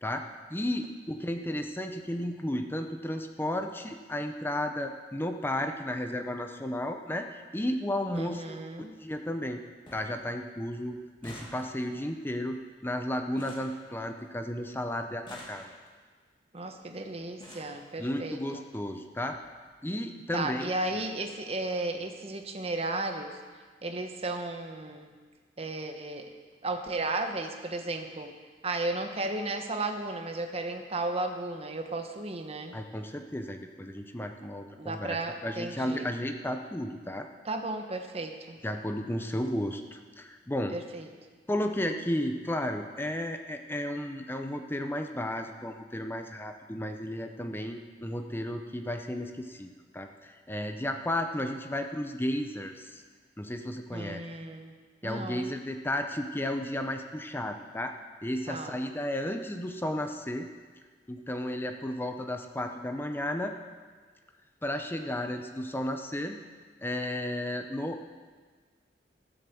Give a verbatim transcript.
Tá? E o que é interessante é que ele inclui tanto o transporte, a entrada no parque, na Reserva Nacional, né? E o almoço uhum. do dia também, tá? Já está incluso nesse passeio o dia inteiro nas Lagunas Atlânticas e no Salar de Atacama. Nossa, que delícia, perfeito. Muito gostoso, tá? E também... Tá, e aí esse, é, esses itinerários, eles são é, alteráveis, por exemplo... Ah, eu não quero ir nessa laguna, mas eu quero ir em tal laguna, eu posso ir, né? Ai, com certeza, aí depois a gente marca uma outra Dá conversa pra, pra gente entendi. ajeitar tudo, tá? Tá bom, perfeito. De acordo com o seu gosto. Bom, perfeito. Coloquei aqui, claro, é, é, é, um, é um roteiro mais básico, é um roteiro mais rápido, mas ele é também um roteiro que vai ser inesquecível, tá? É, dia quatro a gente vai para os geysers, não sei se você conhece. Hum, que é o geyser de Tati, que é o dia mais puxado, tá? Esse, a saída é antes do sol nascer, então ele é por volta das quatro da manhã, para chegar antes do sol nascer é, no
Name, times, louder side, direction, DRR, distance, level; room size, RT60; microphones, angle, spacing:
voice 1, 0.0-9.6 9.9-11.0 11.2-15.7 18.0-19.4 19.8-20.7 32.7-37.3 38.6-40.7 41.5-53.0 53.4-54.2 55.0-57.9 58.2-60.5 61.1-63.5 64.6-66.4 66.8-68.1, left 1 dB, 15° left, 5 dB, 0.7 m, -33 dB
sound 1, 7.8-7.9 8.1-8.3 8.8-9.3 9.5-9.6 9.9-10.2 10.5-14.5 15.1-16.0 16.8-16.9 17.2-17.8 18.8-18.9 19.2-19.4 19.7-19.8, left 1 dB, 30° left, 2.5 m, -50 dB
voice 2, 8.1-8.9 16.5-18.6 20.3-23.3 23.8-25.1 25.6-26.3 26.6-28.3 28.6-32.7 34.8-36.1 37.4-38.6 40.7-41.1 53.9-54.7 55.0-55.5 58.5-58.8, right 2 dB, 35° right, 5 dB, 1.2 m, -34 dB
14.5 x 7.6 x 7.0 m, 1.5 s
head